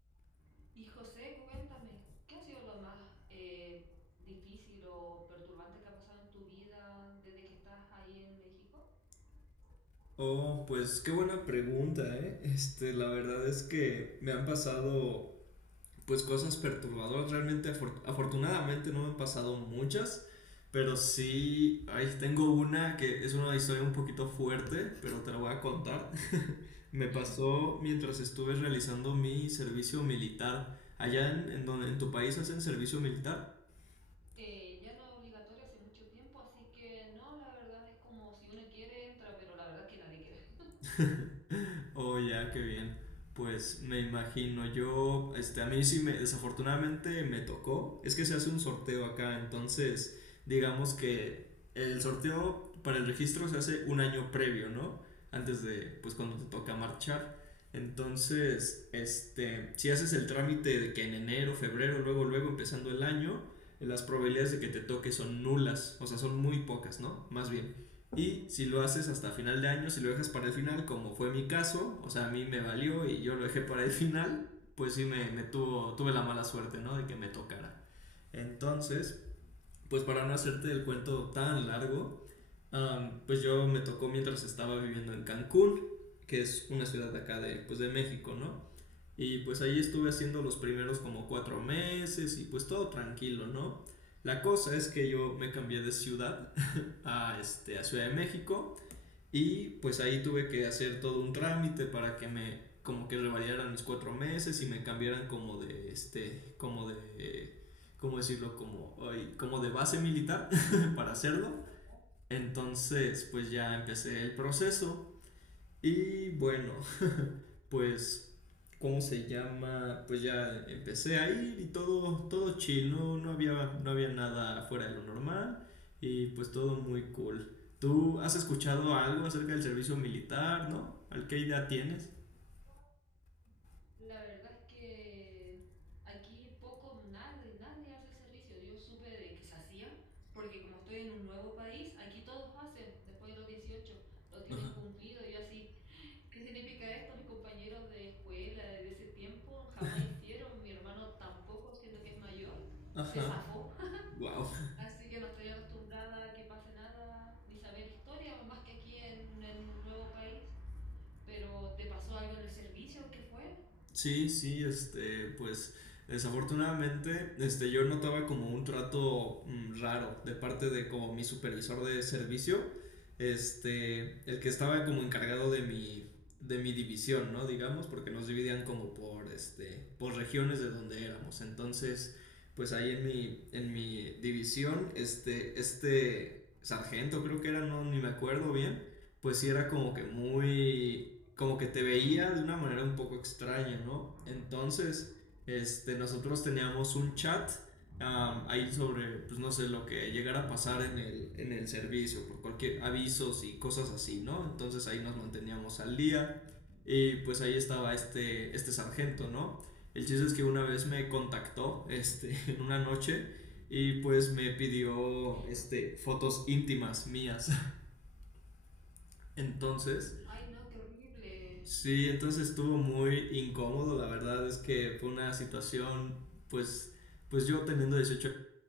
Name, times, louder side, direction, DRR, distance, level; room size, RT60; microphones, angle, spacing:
voice 1, 0.3-10.5 27.1-27.5 34.3-41.0 68.3-68.7 74.2-74.4 78.5-78.7 86.7-87.2 111.6-112.0 119.4-119.5 132.6-132.9 133.5-164.4 164.8-165.0 165.9-167.3 176.1-176.4 179.2-179.6 185.5-185.6 189.3-189.7 191.9-192.5 193.1-193.2 193.6-194.4 195.2-195.5 197.0-197.5 197.8-198.8 199.1-205.6 205.8-207.3 207.9-208.4 208.8-209.4 209.8-209.9 210.8-210.9 211.7-212.1 213.4-213.9 215.2-216.0 217.2-217.5 218.2-218.3 219.2-222.6 223.3-224.8, equal, 85° right, -4 dB, 1.4 m, -51 dB
voice 2, 10.2-15.3 16.1-33.4 40.8-51.4 51.8-55.0 55.3-67.7 68.1-74.4 74.8-79.1 79.9-82.3 82.7-85.9 86.3-88.6 89.2-93.8 94.2-99.0 99.3-107.5 107.8-111.8 112.3-115.0 115.8-117.4 117.7-118.2 118.8-127.5 127.8-132.1 144.5-144.7 149.8-150.1 152.9-153.3 154.2-154.8 164.0-176.1 176.4-186.3 186.6-188.8 189.2-191.1 191.4-195.1 195.5-197.4 198.0-206.3 206.9-209.5 209.9-217.7 219.4-220.1 221.7-228.3, left 4 dB, 40° left, 5 dB, 0.4 m, -36 dB
5.2 x 2.6 x 2.4 m, 0.75 s
head